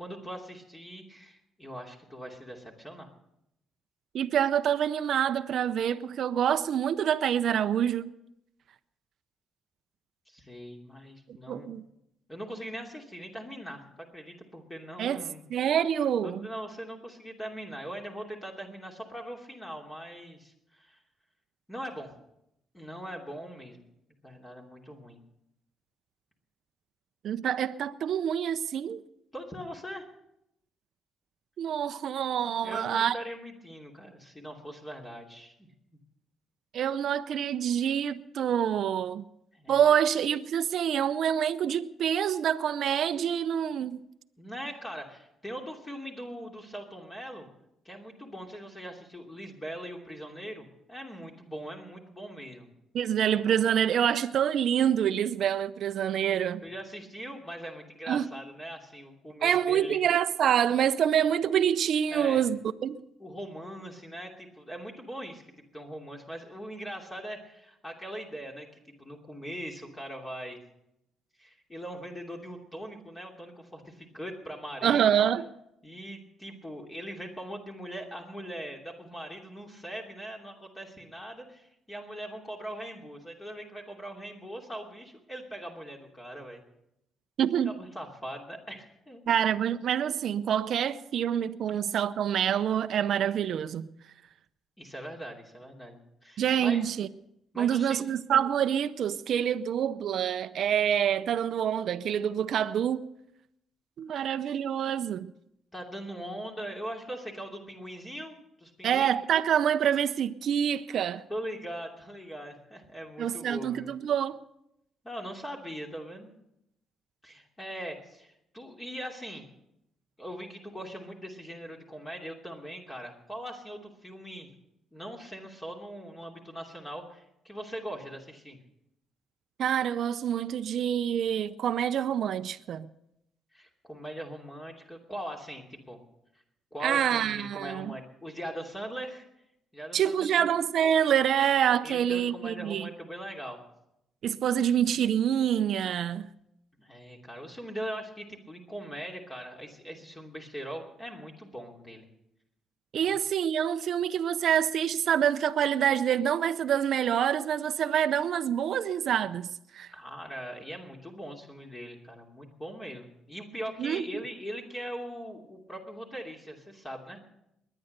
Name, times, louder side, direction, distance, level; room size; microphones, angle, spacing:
voice 1, 0.0-3.1 10.3-11.7 12.3-13.8 14.1-15.7 16.2-21.0 21.7-22.1 22.7-23.8 24.2-25.2 29.3-30.1 32.6-35.7 39.5-39.8 44.4-47.5 47.8-52.7 56.6-60.0 62.1-62.4 63.2-65.4 65.7-68.7 69.0-70.6 71.4-75.2 75.8-86.6 87.6-89.2 94.8-96.8 97.5-98.1 104.1-104.3 105.7-109.2 111.3-113.9 115.0-116.3 117.2-119.4 120.2-124.5 124.9-128.6 133.5-136.0 136.7-139.3 139.7-140.5 141.8-143.6 146.8-152.1 153.0-153.1 159.9-167.2, equal, 15° left, 2.8 m, -41 dB
voice 2, 4.1-8.1 11.5-11.8 15.0-15.2 15.5-16.5 27.2-29.0 31.6-33.1 36.7-39.2 39.7-44.0 52.9-56.6 58.1-58.3 59.4-63.0 74.8-75.4 87.4-87.7 89.3-93.9 96.4-97.1 97.6-103.1 104.0-105.3 108.8-111.2 113.2-114.4 129.6-132.9 136.8-137.9 139.9-142.9 144.2-146.3 152.9-159.5 159.7-159.9 163.8-164.0, right 9 dB, 65° right, 0.6 m, -26 dB
21.0 x 9.9 x 6.6 m
cardioid pair, 90°, 0 cm